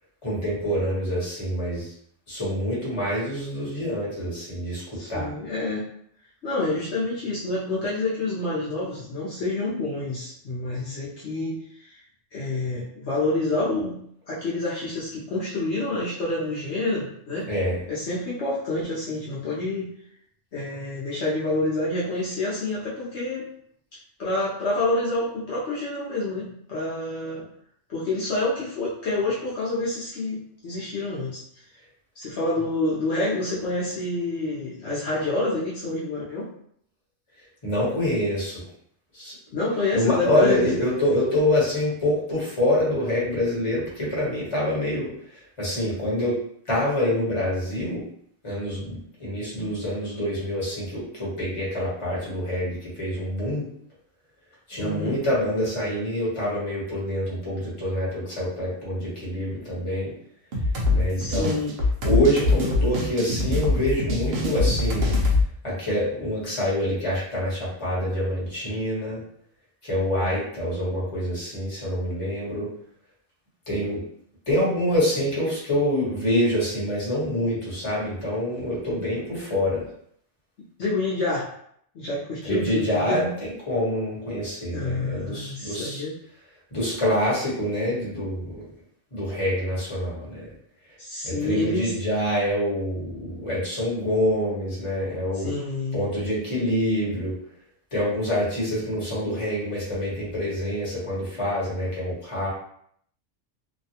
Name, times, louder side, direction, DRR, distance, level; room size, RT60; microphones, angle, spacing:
voice 1, 0.2-1.9 2.3-5.3 17.5-17.8 37.6-38.6 39.1-39.3 39.9-45.1 45.6-46.4 46.7-48.0 48.4-53.7 54.7-60.1 60.9-61.6 62.0-65.1 65.6-69.2 69.8-72.7 73.7-74.0 74.5-79.9 82.4-86.0 86.7-88.6 89.1-90.5 91.2-95.5 95.9-97.4 97.9-102.5, left 1 dB, 25° left, -7 dB, 1.2 m, -26 dB
voice 2, 4.9-5.8 6.4-12.0 12.3-14.0 14.3-17.5 17.9-19.9 20.5-23.5 24.2-27.4 27.9-31.4 32.2-36.5 39.5-40.7 54.8-55.2 61.2-61.7 80.8-81.5 81.9-83.2 84.7-86.2 91.0-91.9 95.3-96.1, left 2 dB, 65° left, -8 dB, 1.0 m, -28 dB
sound 1, 60.5-65.4, left 2 dB, 60° right, 0.8 m, -23 dB
3.0 x 2.3 x 2.8 m, 0.66 s
omnidirectional pair, 1.3 m